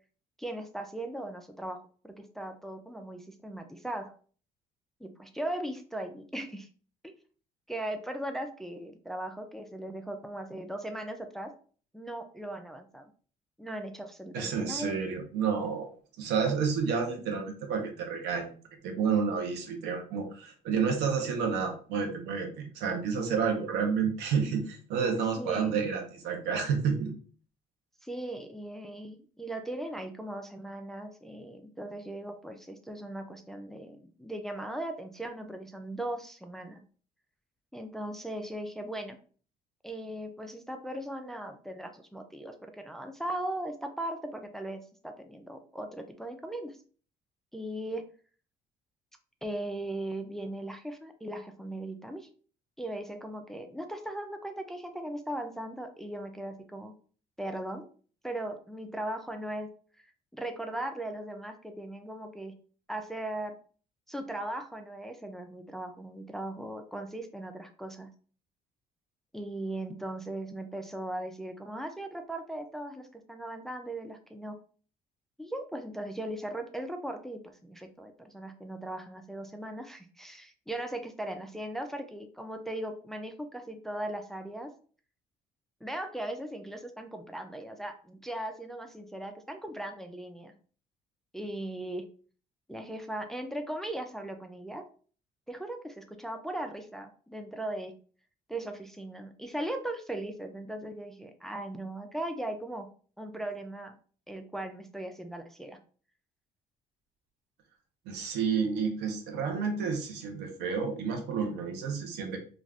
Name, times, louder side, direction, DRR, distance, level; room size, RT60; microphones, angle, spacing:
voice 1, 0.4-4.1 5.0-6.7 7.0-7.1 7.7-11.5 11.9-13.1 13.6-15.0 24.9-25.0 25.4-25.7 28.0-36.8 37.7-39.2 39.8-46.8 47.5-48.0 49.4-52.3 52.8-56.9 57.4-57.9 58.2-59.7 60.3-62.6 62.9-63.5 64.1-68.1 69.3-74.6 75.4-84.7 85.8-90.5 91.3-92.1 92.7-94.8 95.5-97.9 98.5-102.9 103.2-103.9 104.3-105.8, right 1 dB, ahead, 6 dB, 0.4 m, -38 dB
voice 2, 14.3-15.9 16.2-18.5 18.8-27.1 108.1-112.4, right 6 dB, 90° right, 4 dB, 0.8 m, -30 dB
2.5 x 2.4 x 3.3 m, 0.41 s
cardioid pair, 110°, 17 cm